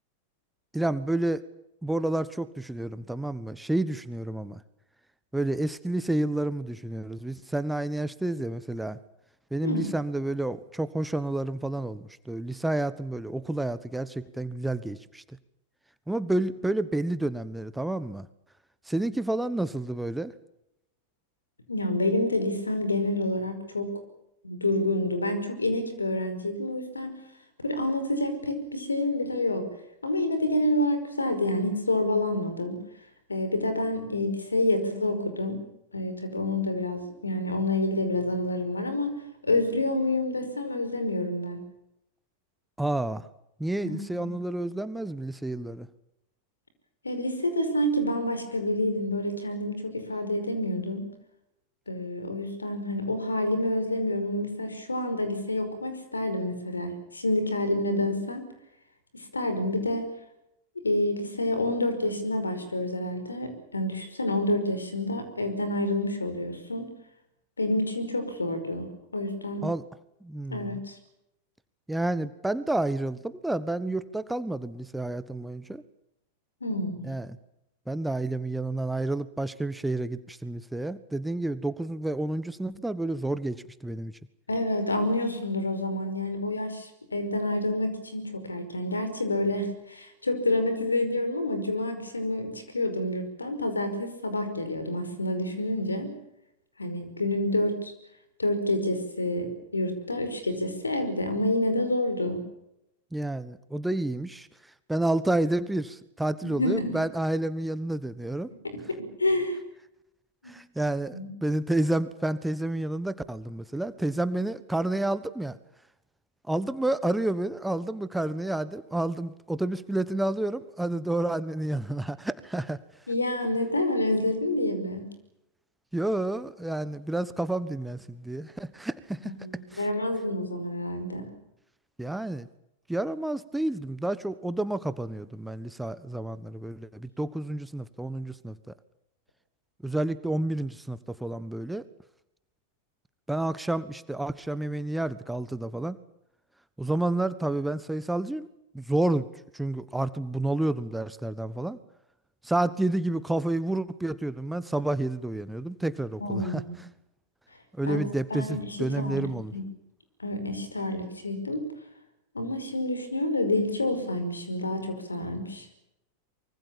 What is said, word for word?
İrem, böyle bu aralar çok düşünüyorum, tamam mı? Şeyi düşünüyorum ama. Böyle eski lise yıllarımı düşünüyoruz. Biz seninle aynı yaştayız ya mesela. Benim lisemde böyle o- çok hoş anılarım falan olmuştu. Lise hayatım, böyle okul hayatı gerçekten güzel geçmişti. Ama böyle, böyle belli dönemleri, tamam mı? Seninki falan nasıldı böyle? Ya benim de lisem genel olarak çok durgundu. Ben çok inek bir öğrenciydim. O yüzden böyle anlatacak pek bir şeyim bile yok. Ama yine de genel olarak güzeldi yani hiç zorbalanmadım. Ee, bir de ben e, liseyi yatılı okudum. Ee, tabii onun da biraz yani onunla ilgili de biraz anılarım var ama özlüyor muyum desem özlemiyorum ben. Aa, niye Hı lise hı. anıları özlenmez mi, lise yılları? Ya lisede sanki bambaşka biriydim. Böyle kendimi çok ifade edemiyordum. Ee, o yüzden hani o halimi özlemiyorum ama mesela şu anda liseyi okumak isterdim mesela. Şimdiki halimle dönsem isterdim. Bir de e, liseye on dört yaşında başlıyoruz herhalde. Yani düşünsene on dört yaşında evden ayrılmış oluyorsun. Benim için çok zordu. O yüzden Al. Hmm. evet. Yani ben de ayrıldım da ben yurtta kalmadım lise hayatım boyunca. Hmm. Yani ben de ailemin yanından ayrılıp başka bir şehire gitmiştim liseye. Dediğim gibi dokuz ve onuncu sınıflar böyle zor geçmişti benim için. Evet, anlıyorsundur o zaman yani o yaş evden ayrılmak için çok erken. Gerçi böyle çok dramatize ediyorum ama cuma akşamı çıkıyordum yurttan. Pazartesi sabah geliyordum aslında düşününce. Hani günün dört, dört gecesi yurtta, üç gecesi evde ama yine de zordu. Yani o da iyiymiş. Ben altı ayda bir tatil oluyor. Ben ailemin yanına dönüyorum. Yani beni teyzem, ben teyzemin yanında kaldım mesela. Teyzem beni karneye aldım ya. Aldın mı? Arıyor beni. Aldın mı karneyi? Hadi. Aldım. Otobüs biletini alıyorum. Hadi doğru annenin yanına. Ya neden özledin diye mi? Yo, yani biraz kafam dinlensin diye. Hmm, Yaramazdın o zaman herhalde. Yani yaramaz değildim. Daha çok odama kapanıyordum ben lise zamanları böyle. Bir dokuzuncu sınıfta, onuncu sınıfta. Özellikle on birinci sınıfta falan böyle. Ben akşam işte akşam yemeğini yerdik altıda falan. O zamanlar tabii ben sayısalcıyım. Zor, çünkü artık bunalıyordum derslerden falan. Saat yedi gibi kafayı vurup yatıyordum ben. Sabah yedide uyanıyordum. Tekrar okula. Oo. Öyle Ben bir zaten depresif eşit dönemlerim olmuş. ağırlıktım. Evet, eşit ağırlıkçıydım. Ama şimdi düşünüyorum da dilci olsaymışım daha çok sararmış.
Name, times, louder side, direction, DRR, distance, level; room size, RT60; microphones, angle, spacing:
voice 1, 0.7-1.4 1.8-4.6 5.3-9.0 9.5-15.2 16.1-18.3 18.9-20.3 42.8-43.2 43.6-45.9 69.6-69.8 70.2-70.8 71.9-75.8 77.0-77.4 77.9-84.1 103.1-104.5 104.9-108.5 110.4-115.6 116.5-122.8 125.9-129.3 129.7-129.8 132.0-132.5 132.9-138.6 139.8-141.8 143.3-146.0 146.8-148.5 148.7-149.3 149.5-151.8 152.4-156.6 157.8-159.5, right 1 dB, 5° right, 14 dB, 1.2 m, -30 dB
voice 2, 21.7-23.9 24.4-27.2 27.6-29.7 30.0-32.8 33.3-35.6 35.9-39.2 39.4-41.6 43.8-44.3 47.0-51.1 51.9-58.5 59.1-60.1 60.8-66.9 67.6-68.9 69.1-69.6 70.5-70.9 76.6-77.0 84.5-96.1 96.8-97.9 98.4-102.4 106.4-107.0 108.6-109.6 110.4-110.5 111.1-111.3 123.1-125.1 129.2-131.3 156.2-156.8 157.8-158.0 158.3-159.6 160.2-161.6 162.3-165.7, left 1 dB, 80° left, 10 dB, 5.3 m, -28 dB
25.0 x 24.0 x 7.3 m, 0.82 s
figure-of-eight pair, 90°, 0 cm